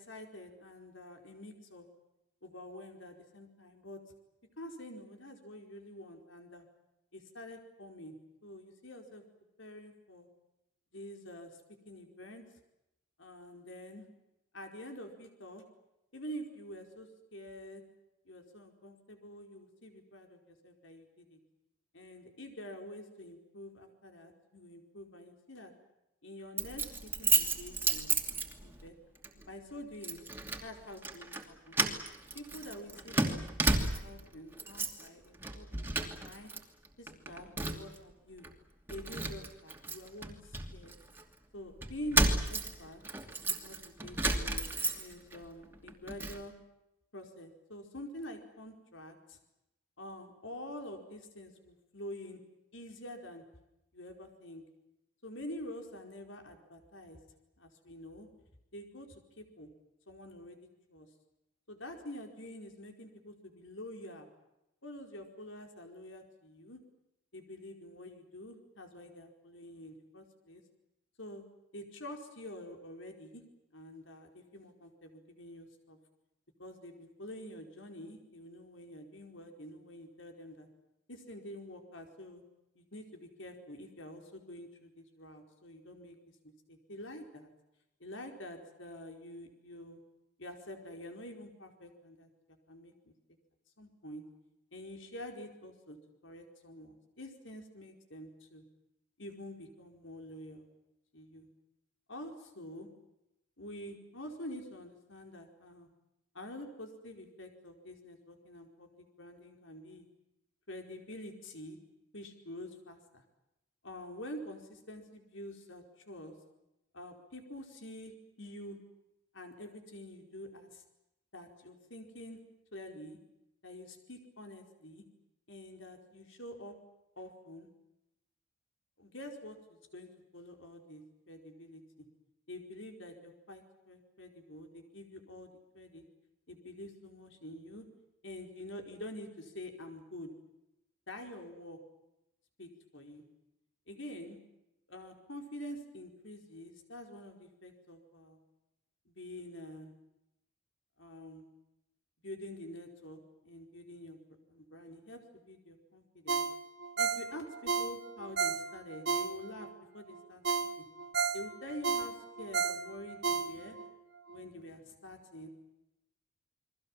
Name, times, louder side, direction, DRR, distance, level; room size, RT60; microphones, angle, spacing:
voice 1, 0.0-1.9 2.4-4.0 4.6-6.7 7.1-8.2 8.4-9.2 9.6-10.3 10.9-12.4 13.2-14.1 14.5-15.6 16.1-17.8 18.2-21.4 21.9-25.7 26.2-28.9 29.3-30.2 30.6-31.8 32.3-33.4 33.8-36.5 37.0-38.5 38.9-40.9 41.5-43.0 43.6-44.7 44.9-46.5 47.1-49.4 50.0-52.4 52.7-53.4 53.9-54.6 55.2-57.2 57.6-58.3 58.7-59.7 60.1-61.1 61.7-64.3 64.8-66.8 67.3-70.6 71.2-71.4 71.7-73.4 73.7-76.0 76.6-80.7 81.1-82.4 82.7-86.2 86.4-87.5 88.0-90.0 90.4-92.3 92.7-93.1 93.8-94.2 94.7-96.0 96.2-98.6 99.2-100.7 101.1-101.5 102.1-102.9 103.6-105.9 106.3-110.1 110.7-111.8 112.1-113.2 113.8-116.3 116.9-118.8 119.3-120.8 121.3-122.4 122.7-123.2 123.6-125.0 125.5-126.8 127.2-127.7 129.0-132.1 132.5-136.0 136.5-137.9 138.2-140.3 141.1-141.8 142.6-143.2 143.9-144.4 144.9-148.4 149.1-149.9 151.0-151.5 152.2-154.2 154.5-156.4 157.0-159.7 159.9-160.4 160.8-160.9 161.3-163.8 164.3-165.5, left 1 dB, 70° left, 4 dB, 4.7 m, -47 dB
Keys jangling, 26.6-28.9 29.2-29.4 30.0-30.6 31.0-31.4 31.7-34.2 34.5-35.1 35.4-36.6 36.8-38.0 38.4-38.5 38.9-41.2 41.8-45.4 45.7-46.4, right 3 dB, 10° right, 2.7 m, -32 dB
Ringtone, 156.3-159.7 160.1-160.2 160.4-163.9 164.3-164.4, right 5 dB, 55° right, 1.5 m, -33 dB
29.5 x 23.0 x 7.5 m, 0.89 s
head